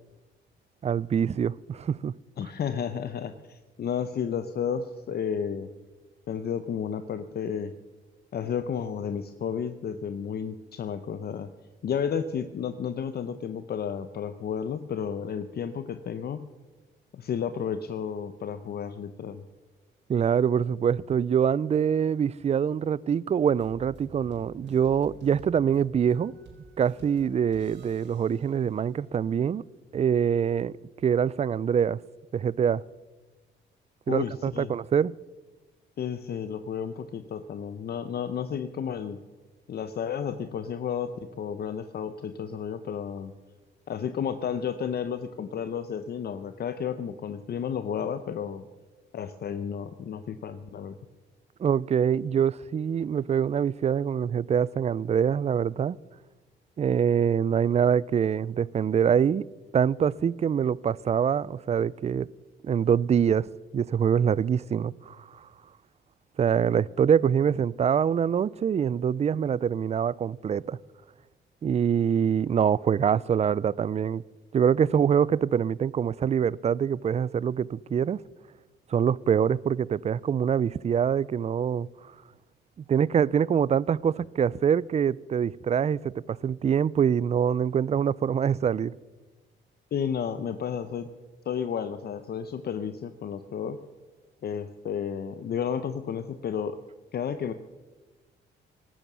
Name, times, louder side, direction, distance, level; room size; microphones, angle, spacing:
voice 1, 0.8-2.1 20.1-26.3 26.8-29.6 29.9-30.7 31.0-32.0 32.3-32.8 34.1-35.1 51.6-56.0 56.8-59.4 59.7-62.3 62.6-65.2 66.4-70.8 71.6-74.2 74.5-78.2 78.9-81.9 82.9-88.9, right 8 dB, 35° right, 0.4 m, -24 dB
voice 2, 2.4-5.7 6.3-7.7 8.3-11.5 11.8-16.5 17.1-19.4 34.1-34.7 36.0-39.2 39.7-43.3 43.9-48.6 49.1-51.0 89.9-91.1 91.5-93.8 94.4-96.8 97.1-97.5, left 7 dB, 55° left, 0.8 m, -32 dB
sound 1, 23.6-29.4, right 4 dB, 65° right, 5.1 m, -51 dB
17.5 x 12.5 x 6.2 m
cardioid pair, 90°, 20 cm